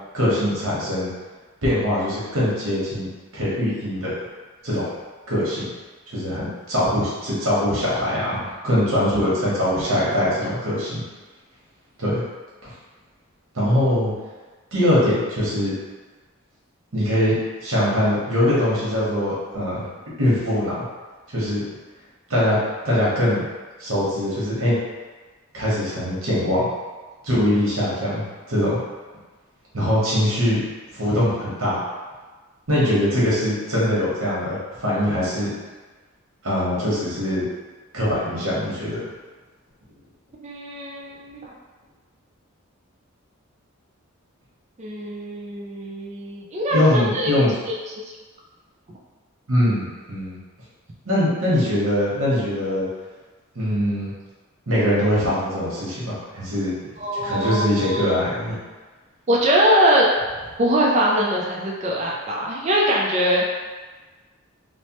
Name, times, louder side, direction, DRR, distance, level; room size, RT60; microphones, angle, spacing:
voice 1, 0.1-1.1 1.6-4.1 4.6-4.8 5.3-5.6 6.1-11.0 12.0-12.2 12.6-12.7 13.5-14.1 14.7-15.7 16.9-19.8 20.2-20.7 21.3-21.6 22.3-22.6 22.8-23.4 23.8-24.7 25.5-26.7 27.2-28.2 28.5-28.8 29.7-30.6 30.9-31.8 32.7-35.5 36.4-37.4 37.9-39.0 46.7-47.5 49.5-50.4 51.0-52.9 53.5-54.1 54.7-56.7 57.1-58.5, left 1 dB, 70° right, -7 dB, 1.1 m, -22 dB
voice 2, 40.4-41.5 44.8-47.7 48.0-48.1 57.0-58.1 59.3-60.0 60.6-63.5, equal, 30° right, -3 dB, 0.4 m, -22 dB
3.1 x 2.1 x 2.9 m, 1.3 s
head